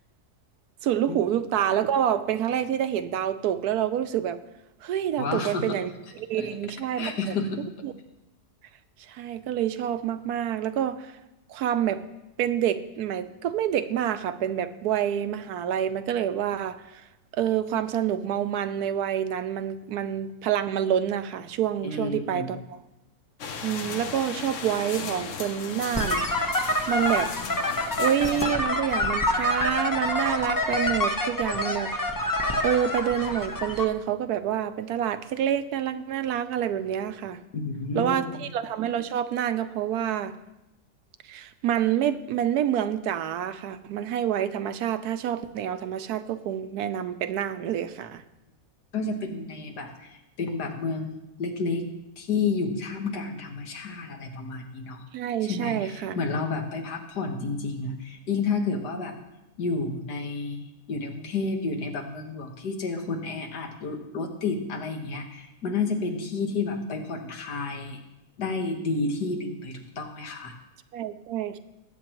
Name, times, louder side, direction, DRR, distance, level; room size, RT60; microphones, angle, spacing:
voice 1, 0.8-4.4 4.8-5.9 6.2-7.3 7.8-7.9 9.1-11.2 11.5-12.0 12.4-17.0 17.3-22.6 23.6-26.5 26.9-27.3 28.0-32.1 32.6-37.4 37.9-40.3 41.2-48.2 55.1-56.2 70.9-71.6, right 10 dB, 75° right, 12 dB, 1.1 m, -27 dB
voice 2, 5.2-5.8 6.3-6.5 7.0-7.6 21.8-22.5 37.5-38.4 48.9-51.8 52.2-55.0 55.4-59.1 59.6-68.0 68.4-70.5, left 4 dB, 80° left, 3 dB, 1.9 m, -30 dB
sound 1, 23.4-28.5, left 6 dB, 55° left, 1.0 m, -36 dB
sound 2, 25.9-33.8, left 1 dB, 20° left, 0.5 m, -27 dB
20.5 x 8.5 x 3.0 m, 0.94 s
omnidirectional pair, 1.7 m